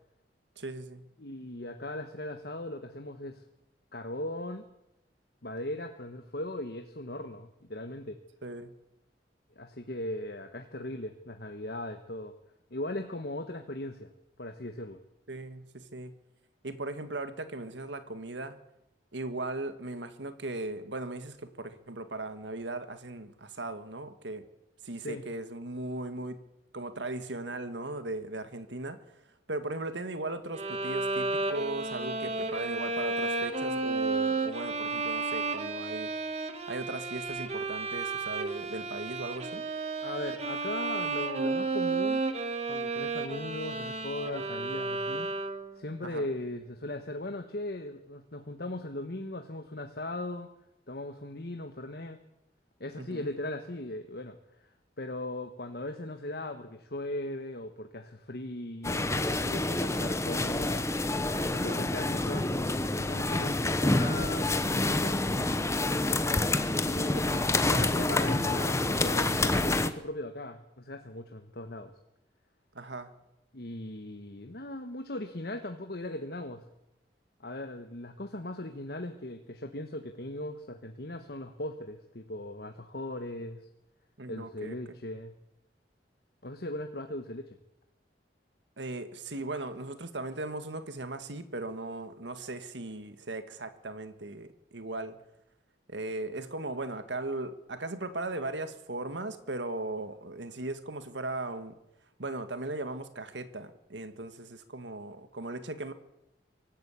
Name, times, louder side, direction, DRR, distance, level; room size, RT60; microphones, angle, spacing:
voice 1, 0.6-1.0 8.4-8.7 15.3-16.1 16.6-18.6 19.1-24.5 24.8-26.4 26.7-29.0 29.5-36.1 36.7-39.6 46.0-46.2 53.0-53.2 61.5-61.8 65.3-65.5 66.9-67.5 72.7-73.1 84.2-84.7 88.8-95.1 95.9-101.7 102.2-105.9, right 2 dB, 85° right, 10 dB, 1.7 m, -38 dB
voice 2, 1.2-3.4 3.9-4.6 5.4-8.2 9.6-12.3 12.7-14.1 14.4-15.0 25.0-25.2 40.0-42.2 42.7-45.3 45.8-50.5 50.9-52.2 52.8-54.4 55.0-60.9 61.6-64.5 64.7-65.2 66.8-71.9 73.5-76.6 77.4-83.7 84.3-85.4 86.4-87.6, left 1 dB, 60° left, 6 dB, 1.4 m, -38 dB
Bowed string instrument, 30.5-45.8, right 3 dB, 35° right, 1.8 m, -32 dB
sound 1, 58.8-69.9, left 2 dB, 15° left, 1.0 m, -28 dB
24.5 x 13.0 x 8.4 m, 0.85 s
head